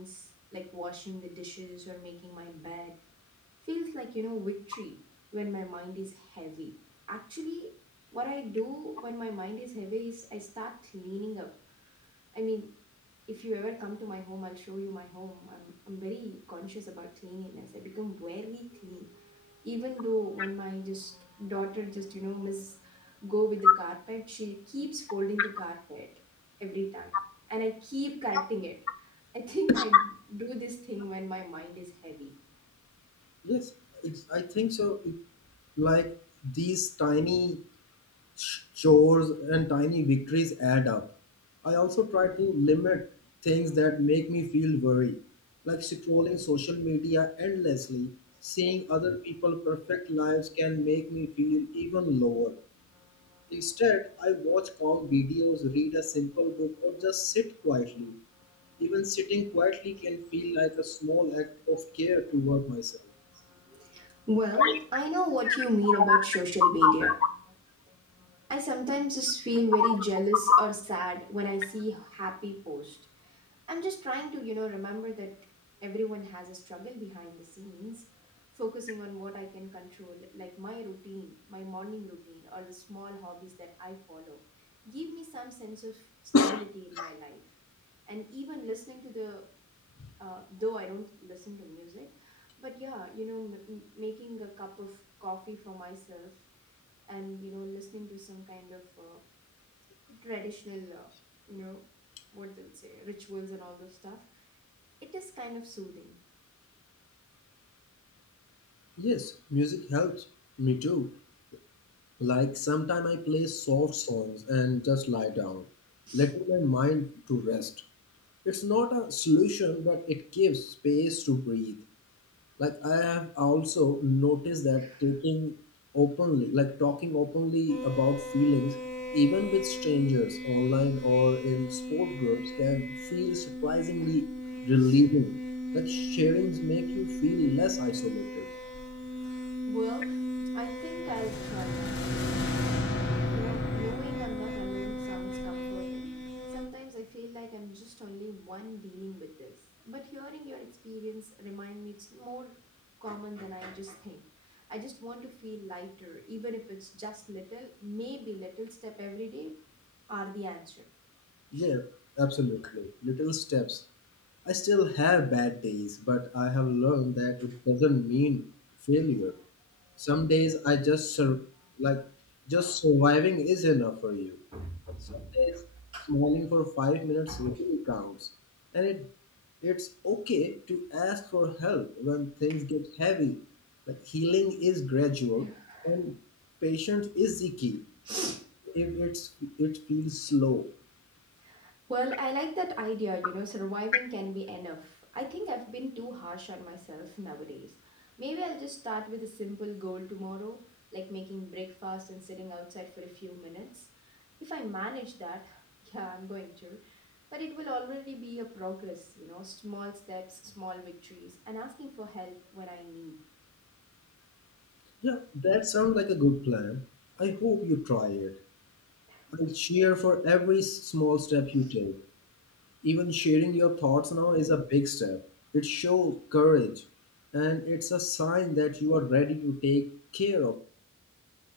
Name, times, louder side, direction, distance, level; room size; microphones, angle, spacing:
voice 1, 0.0-2.9 3.7-5.0 5.3-6.7 7.1-7.7 8.1-11.5 12.3-12.7 13.3-26.1 26.6-27.1 27.5-28.7 29.3-30.0 30.3-32.3 52.9-53.8 58.3-58.8 60.2-60.5 63.1-67.1 67.9-73.4 73.7-75.3 75.8-78.0 78.6-84.4 84.8-86.1 86.4-87.4 88.1-89.4 90.2-96.3 97.1-99.2 100.2-101.1 101.5-101.8 102.3-104.2 105.0-106.2 116.1-116.3 124.8-125.1 134.0-134.1 134.8-135.0 139.2-139.4 139.7-140.2 140.5-146.1 146.5-149.5 149.8-152.5 153.0-154.2 154.5-159.5 160.1-160.8 161.5-161.6 169.8-170.1 172.5-172.7 174.5-175.4 175.9-176.1 177.3-177.5 182.5-182.6 185.4-185.9 188.1-188.4 191.4-200.6 200.9-213.1 219.1-219.3, equal, 25° right, 2.2 m, -37 dB
voice 2, 33.9-35.2 35.8-36.1 36.4-37.6 38.4-41.1 41.6-43.1 43.4-45.2 45.6-48.1 48.4-52.5 53.5-58.1 58.8-63.0 64.6-64.7 65.5-65.6 66.1-66.2 66.6-67.1 69.8-69.9 70.5-70.6 86.3-86.6 87.0-87.1 109.0-110.2 110.6-111.1 112.2-115.7 116.1-117.7 118.5-121.8 122.6-125.5 125.9-128.8 129.1-134.2 134.6-135.4 135.7-138.5 161.5-161.9 162.2-163.8 164.5-168.5 168.9-169.3 170.0-171.5 171.8-172.1 172.5-174.4 175.3-175.6 176.1-178.3 178.7-179.1 179.6-183.4 183.9-185.5 185.8-186.1 186.6-187.8 188.7-190.7 215.0-216.8 217.2-218.4 219.3-222.0 222.8-225.2 225.5-226.8 227.3-230.6, left 4 dB, 90° left, 0.7 m, -27 dB
sound 1, 127.7-146.7, left 1 dB, 5° left, 1.9 m, -37 dB
sound 2, 140.9-146.1, left 2 dB, 55° left, 1.2 m, -34 dB
9.3 x 6.1 x 2.5 m
head